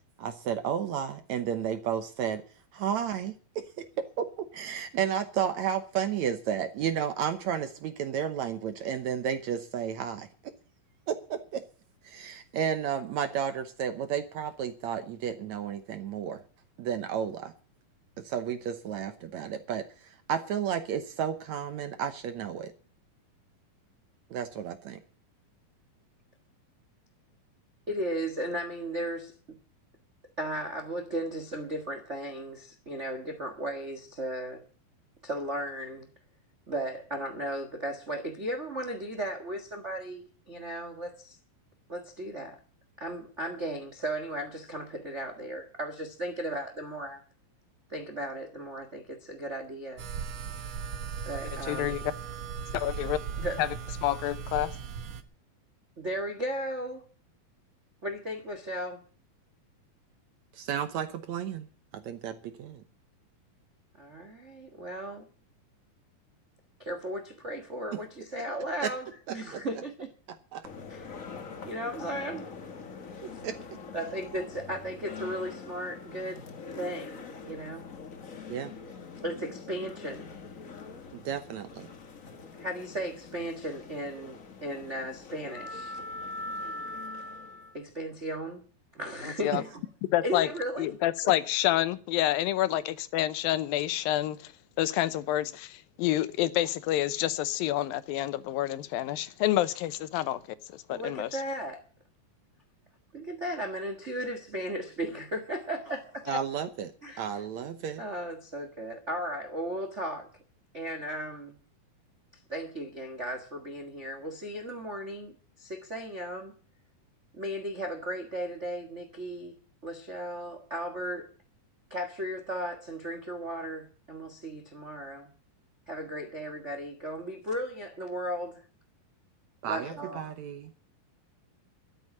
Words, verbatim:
I said, hola. And then they both said, hi. And I thought, how funny is that? You know, I'm trying to speak in their language and then they just say hi. And uh, my daughter said, well, they probably thought you didn't know anything more than hola. So we just laughed about it. But I feel like it's so common, I should know it. That's what I think. It is. And I mean, there's, uh, I've looked into some different things, you know, different ways to, to learn, but I don't know the best way. If you ever want to do that with somebody, you know, let's, let's do that. I'm, I'm game. So anyway, I'm just kind of putting it out there. I was just thinking about it. The more I think about it, the more I think it's a good idea. But, tutor um, you guys. That would be really the, having a small group class. There we go. What do you think, Michelle? Sounds like a plan. I think that'd be good. All right. Well, careful what you pray for and what you say out loud. You know what I'm saying? I think that's. I think it's a really smart, good thing. You know. Yeah. It's expansion. Definitely. How do you say expansion in in uh, Spanish? Expansión. Yeah, that's like really? That's like shun. Yeah, any word like expansion, nation, those kinds of words. You it basically is just a sion at the end of the word in Spanish. In most cases, not all cases, but Look in most. Look at that. Look at that. I'm an intuitive Spanish speaker. I love it. I love it. Oh, it's so good. All right. Well, we'll talk. And um, thank you again, guys, for being here. We'll see you in the morning, six a.m. Mandy, have a great day today. Nikki, Lachelle, Albert, capture your thoughts and drink your water, and we'll see you tomorrow. Have a great day, everybody. Go and be brilliant in the world. Bye, everybody.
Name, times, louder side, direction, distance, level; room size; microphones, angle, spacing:
voice 1, 0.2-2.4 2.7-3.9 4.2-10.5 11.1-11.6 12.0-16.4 16.8-17.5 18.2-22.7 24.3-25.0 60.5-61.7 61.9-62.8 68.8-68.9 70.5-70.6 73.2-73.6 78.5-78.7 81.1-81.9 106.3-106.9 107.2-108.0 129.6-130.7, right 8 dB, 70° right, 1.9 m, -32 dB
voice 2, 27.9-29.6 30.4-34.6 35.2-36.1 36.7-41.4 41.9-42.6 43.0-47.2 47.9-50.0 51.2-51.9 53.4-53.6 56.0-57.1 58.0-59.0 64.0-65.3 66.8-70.1 70.9-71.1 71.6-72.5 73.3-73.4 73.9-76.4 76.8-77.9 79.2-80.3 82.5-86.0 87.7-88.6 88.9-89.8 90.2-90.9 100.9-101.8 103.1-106.3 107.0-107.4 108.0-110.3 110.7-111.6 112.5-116.5 117.3-121.3 121.9-125.3 125.9-128.6 129.7-130.2, right 1 dB, 50° right, 0.8 m, -36 dB
sound 1, 50.0-55.2, right 7 dB, 90° right, 1.1 m, -37 dB
voice 3, 51.7-52.0 52.7-53.2 53.6-53.7 54.0-54.8 89.4-89.6 90.1-90.5 90.8-94.4 94.8-100.4 100.7-101.3 106.3-106.4, left 14 dB, 85° left, 2.6 m, -28 dB
sound 2, 70.6-87.8, left 4 dB, 50° left, 0.9 m, -43 dB
13.0 x 8.3 x 9.7 m
omnidirectional pair, 4.1 m